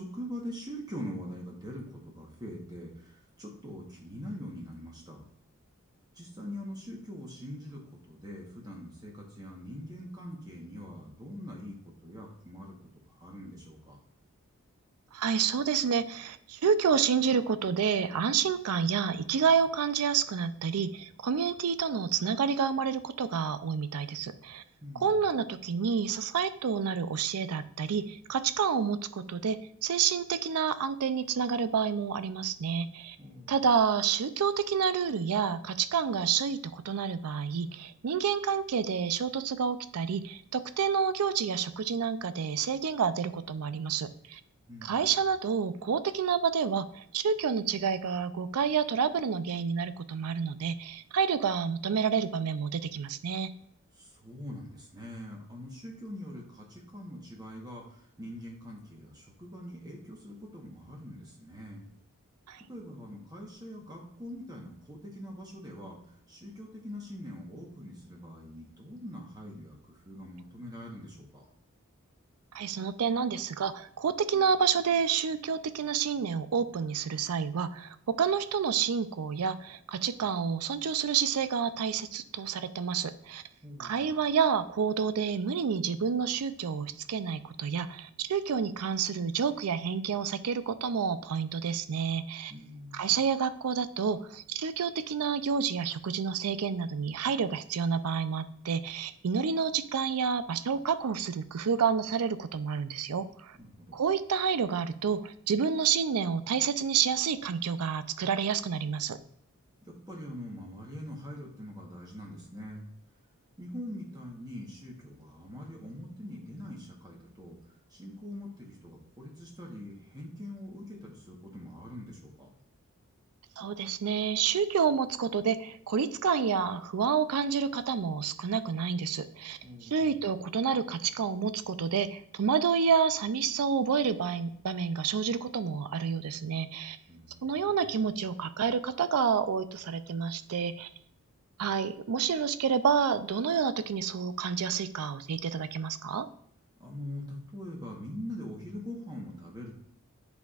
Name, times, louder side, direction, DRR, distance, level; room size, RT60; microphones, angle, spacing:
voice 1, 0.0-5.2 6.1-7.8 8.1-11.8 12.0-12.8 13.1-14.0 24.8-25.3 33.2-33.6 44.7-45.1 54.0-61.9 62.7-66.0 66.3-71.4 83.6-84.2 92.5-93.1 103.6-103.9 109.8-112.9 113.6-117.6 117.9-122.5 129.6-130.4 137.1-137.8 146.8-149.7, equal, 20° right, -1 dB, 1.1 m, -43 dB
voice 2, 15.1-24.6 25.0-33.2 33.5-44.4 44.8-53.5 62.5-62.6 72.5-83.4 83.8-92.5 92.9-103.6 103.9-109.2 123.6-137.0 137.4-140.9 141.6-146.3, right 6 dB, 90° right, 13 dB, 0.4 m, -29 dB
10.5 x 4.2 x 2.4 m, 0.66 s
head